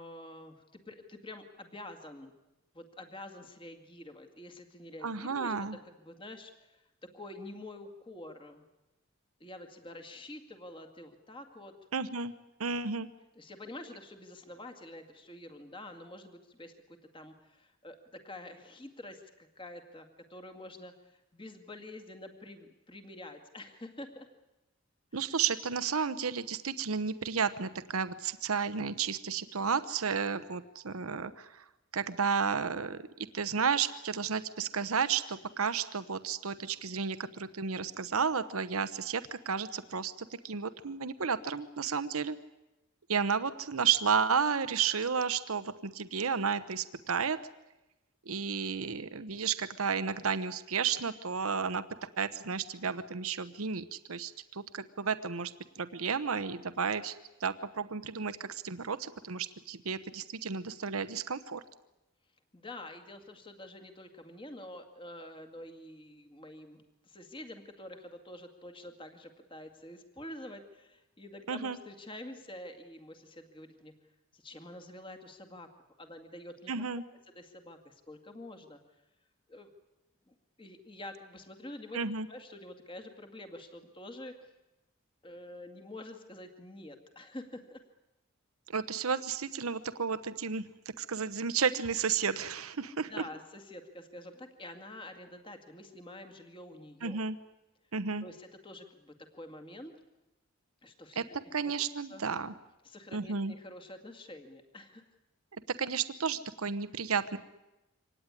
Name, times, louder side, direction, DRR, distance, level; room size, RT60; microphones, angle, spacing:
voice 1, 0.0-2.3 2.7-5.5 5.8-6.8 7.1-8.6 9.4-11.7 13.4-16.7 17.1-24.3 25.2-25.4 62.5-73.9 74.3-75.7 76.0-76.7 77.4-78.8 79.5-79.7 80.3-82.0 82.3-84.5 85.2-87.8 93.0-97.2 98.2-100.0 100.8-101.2 101.6-101.7 102.1-102.2 102.8-105.0, left 1 dB, 25° left, 7 dB, 2.1 m, -47 dB
voice 2, 5.0-5.8 11.9-12.3 12.6-13.1 25.1-31.6 31.9-33.1 33.3-42.4 43.1-47.4 48.3-51.8 52.2-57.1 57.4-61.6 71.5-71.8 76.7-77.0 81.9-82.3 88.7-90.7 91.0-93.1 97.0-97.4 97.9-98.2 101.2-101.3 101.5-102.5 103.1-103.5 105.7-107.4, right 6 dB, 90° right, 12 dB, 1.0 m, -32 dB
25.0 x 18.0 x 9.9 m, 0.98 s
head